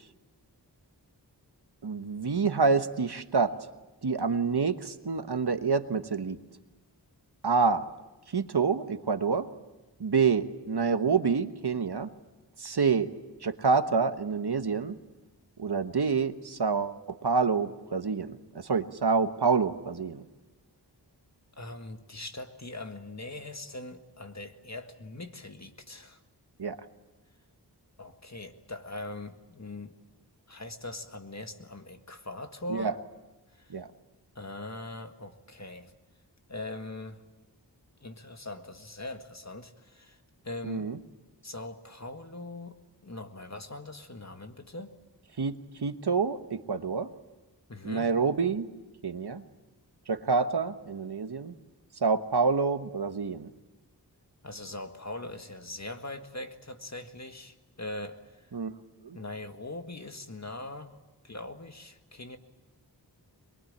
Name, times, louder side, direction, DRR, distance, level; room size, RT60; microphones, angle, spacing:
voice 1, 1.8-3.5 4.0-6.4 7.4-7.8 8.3-9.5 10.0-12.1 12.6-13.1 13.4-15.0 15.6-20.2 26.6-26.8 32.7-32.9 33.7-33.9 40.6-41.0 45.4-45.5 45.8-47.1 47.8-48.7 49.0-49.4 50.1-51.6 52.0-53.5 58.5-58.7 59.0-59.2, right 5 dB, 70° right, 10 dB, 1.2 m, -27 dB
voice 2, 21.6-26.2 28.0-29.9 30.5-33.0 33.5-33.8 34.3-35.9 36.5-37.2 38.0-40.2 40.4-40.9 41.4-44.9 47.7-48.1 54.4-58.5 59.1-60.9 61.2-62.4, left 2 dB, 40° left, 6 dB, 1.8 m, -41 dB
23.0 x 22.5 x 8.7 m, 1.1 s
wide cardioid pair, 60°, 41 cm